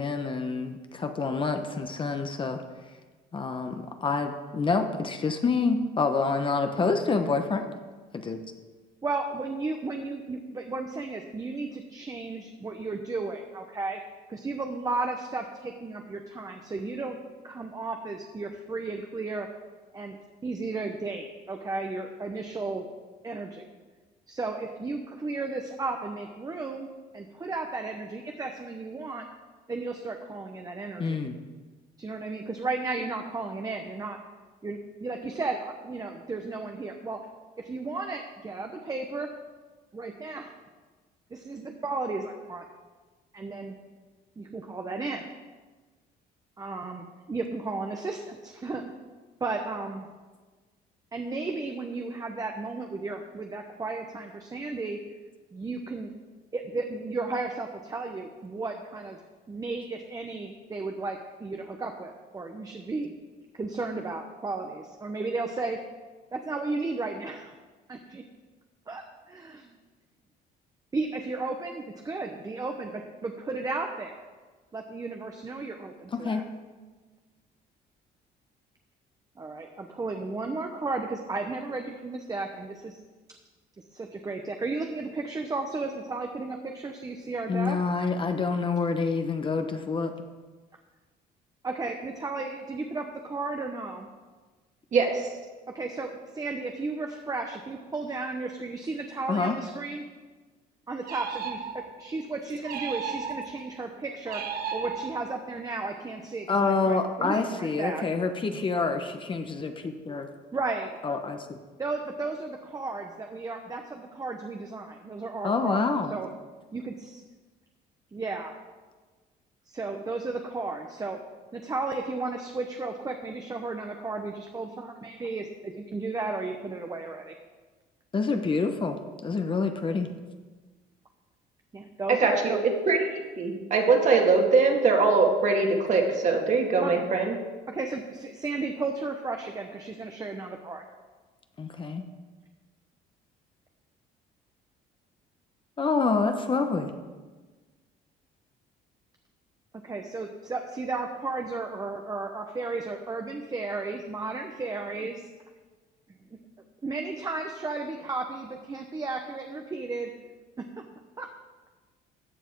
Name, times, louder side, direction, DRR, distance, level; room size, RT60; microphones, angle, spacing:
voice 1, 0.0-2.6 3.3-7.7 8.1-8.4 31.0-31.4 76.1-76.4 87.5-90.3 99.3-99.6 106.5-110.3 111.0-111.6 115.4-116.1 128.1-129.0 129.2-130.1 141.6-142.0 145.8-146.9, left 4 dB, 30° left, 6 dB, 1.0 m, -27 dB
voice 2, 9.0-14.0 14.3-17.2 17.4-19.5 19.9-20.2 20.4-22.9 23.2-23.7 24.3-26.9 27.1-29.2 29.7-31.2 32.0-34.2 34.6-37.2 37.6-39.3 39.9-40.5 41.3-42.6 43.3-43.8 44.4-45.3 46.6-48.9 49.4-50.1 51.1-55.0 55.5-56.1 56.5-59.2 59.5-63.1 63.5-65.8 66.3-67.5 67.9-68.2 68.9-69.8 70.9-74.1 74.7-76.4 79.4-83.0 83.8-87.8 91.6-94.1 95.7-100.0 100.9-101.6 102.0-104.4 104.7-108.0 110.5-111.0 111.8-116.3 116.7-117.2 118.1-118.6 119.7-121.2 121.5-127.3 131.7-132.6 136.8-137.1 137.7-140.8 149.8-155.3 156.8-160.1 161.2-161.3, right 3 dB, 20° right, 3 dB, 0.9 m, -34 dB
voice 3, 94.9-95.3 132.1-132.6 132.9-137.3, right 4 dB, 45° right, 2 dB, 2.1 m, -22 dB
sound 1, 101.0-102.1 102.6-103.7 104.3-105.5, right 6 dB, 65° right, 1.2 m, -35 dB
14.5 x 8.2 x 4.6 m, 1.3 s
cardioid pair, 110°, 17 cm